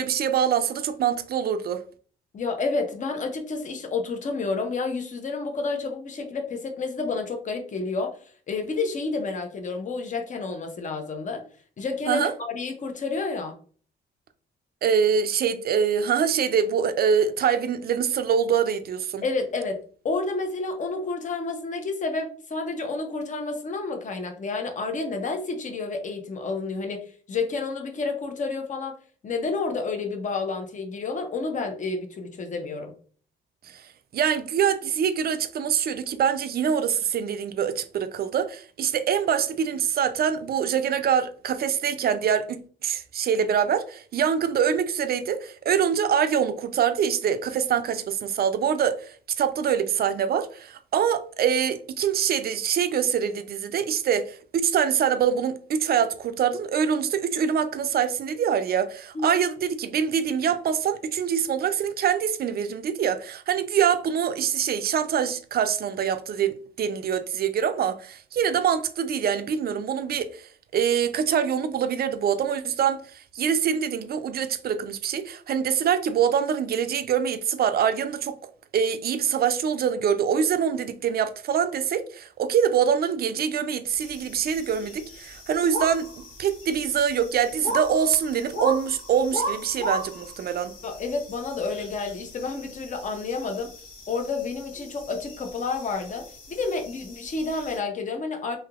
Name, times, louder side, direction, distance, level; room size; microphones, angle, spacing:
voice 1, 0.0-1.8 12.1-12.3 14.8-19.2 33.7-33.8 34.1-78.3 78.7-86.1 86.4-90.7, right 8 dB, 50° right, 0.4 m, -24 dB
voice 2, 2.3-8.2 8.5-11.4 11.8-13.6 19.2-28.9 29.2-32.9 59.1-59.4 90.8-93.7 94.1-98.6, left 3 dB, 40° left, 0.8 m, -30 dB
sound 1, 83.8-97.8, right 1 dB, 80° left, 1.5 m, -37 dB
3.3 x 2.8 x 2.4 m
cardioid pair, 90°, 20 cm